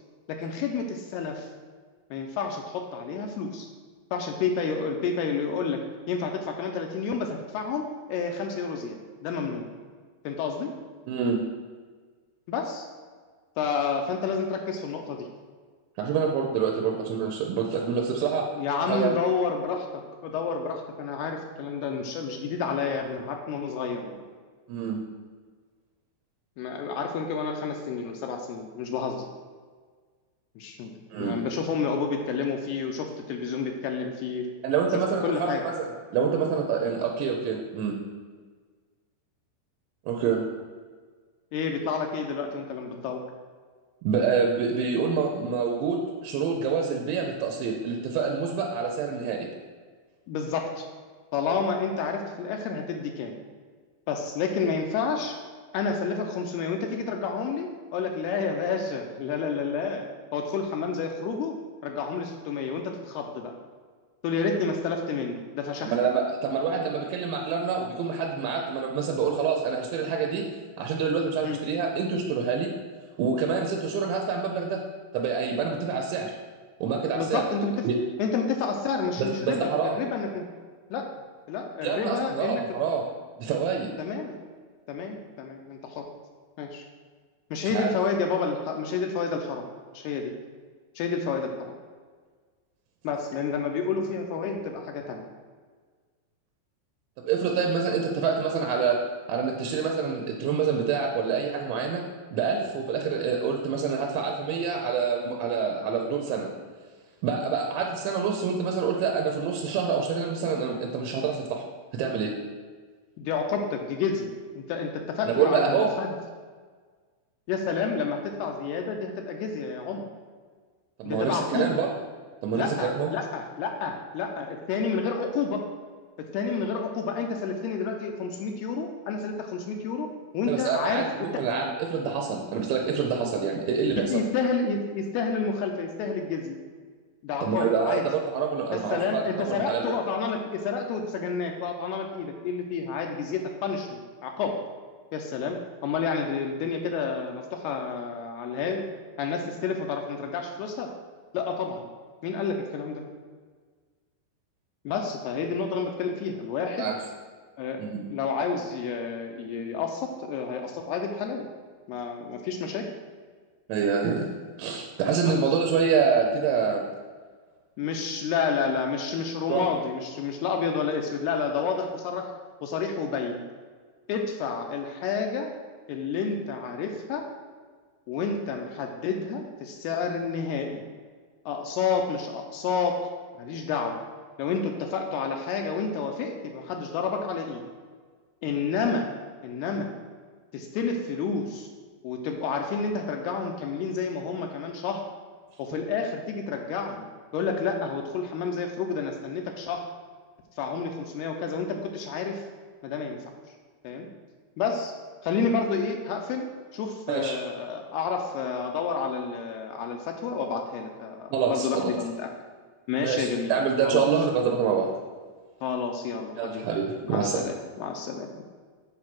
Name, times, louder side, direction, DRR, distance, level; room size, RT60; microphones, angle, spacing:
voice 1, 0.3-1.5 2.1-3.7 4.1-9.7 10.3-10.7 12.5-12.9 13.6-15.3 18.6-19.9 20.2-24.2 26.6-29.3 30.6-30.9 31.2-34.5 34.9-35.6 41.5-43.2 50.3-50.9 51.3-53.4 54.1-55.4 55.7-63.5 64.2-66.0 71.4-71.6 77.2-77.9 78.2-80.4 80.9-81.1 81.5-82.6 84.0-84.4 84.9-86.1 86.6-86.8 87.5-89.6 89.9-90.3 91.0-91.6 93.0-95.3 113.2-116.1 117.5-120.1 121.1-121.8 122.6-125.6 126.2-130.1 130.3-131.1 133.8-136.6 137.2-138.0 138.7-144.6 145.1-148.9 149.2-150.9 151.3-151.9 152.2-153.0 154.9-156.9 157.6-157.8 158.1-161.5 161.9-162.9 165.2-165.4 167.8-172.3 172.6-173.4 174.1-175.5 175.9-177.2 178.1-180.8 181.5-183.0 183.4-184.0 184.4-187.6 188.4-189.1 189.4-189.9 190.5-191.7 192.0-195.1 195.6-199.9 200.6-202.4 202.8-203.2 203.8-204.1 204.6-204.9 205.2-212.3 212.9-213.5 213.8-214.1 215.6-216.7 217.0-218.5, left 5 dB, 85° left, 2 dB, 2.3 m, -30 dB
voice 2, 11.1-11.4 16.0-18.5 18.9-19.2 24.7-25.0 31.1-31.4 34.6-38.0 40.1-40.4 44.0-49.5 65.8-70.4 70.8-72.7 73.2-74.8 75.1-76.4 76.8-77.4 77.8-78.0 79.2-80.0 81.8-83.1 83.4-83.9 87.6-87.9 97.2-99.0 99.3-102.0 102.3-106.5 107.2-111.6 111.9-112.3 115.2-115.9 121.0-121.9 122.4-123.1 130.5-134.2 137.4-140.0 156.8-157.0 157.8-158.0 163.7-164.3 164.6-166.9 169.5-169.7 207.1-207.4 211.3-211.9 213.0-214.9 216.4-217.4, right 6 dB, 80° right, 2 dB, 2.9 m, -26 dB
7.7 x 4.6 x 6.0 m, 1.5 s
omnidirectional pair, 5.3 m